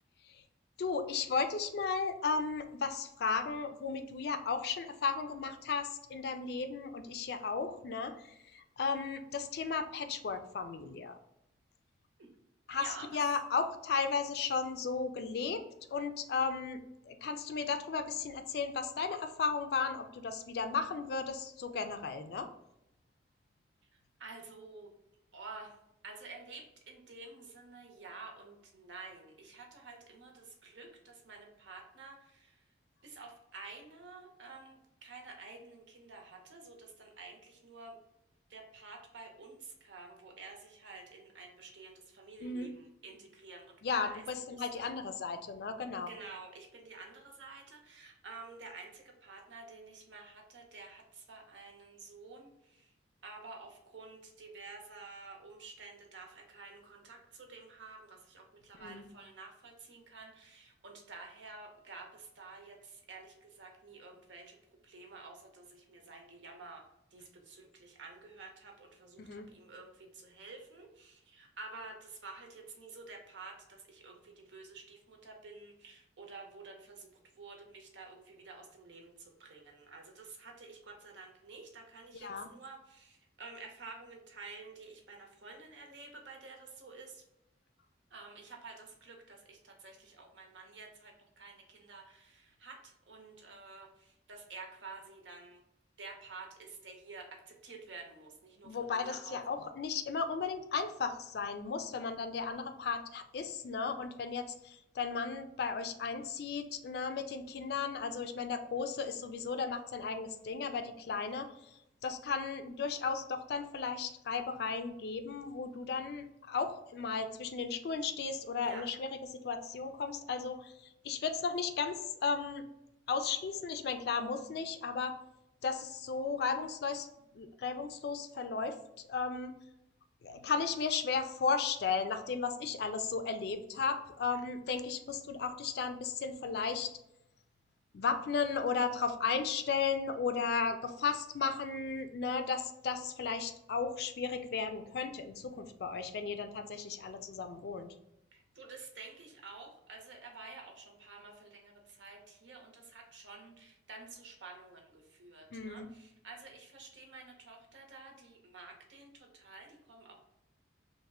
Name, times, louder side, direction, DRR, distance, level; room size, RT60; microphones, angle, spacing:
voice 1, 0.8-11.2 12.7-12.8 13.1-15.6 15.9-22.5 42.4-42.7 43.8-46.1 58.8-59.1 69.2-69.5 82.2-82.5 98.6-111.7 112.0-122.7 123.1-125.2 125.6-127.1 127.3-128.8 129.1-129.5 130.2-136.9 137.9-147.9 155.5-155.9, left 5 dB, 60° left, 8 dB, 0.3 m, -35 dB
voice 2, 12.8-13.2 23.9-24.9 25.3-25.8 26.0-32.6 33.0-38.0 38.5-44.9 46.1-52.9 53.2-64.6 64.8-66.8 67.1-87.2 88.1-95.6 96.0-99.4 118.6-118.8 148.3-160.2, right 3 dB, 90° right, 1 dB, 0.8 m, -50 dB
3.2 x 2.1 x 3.5 m, 0.84 s
head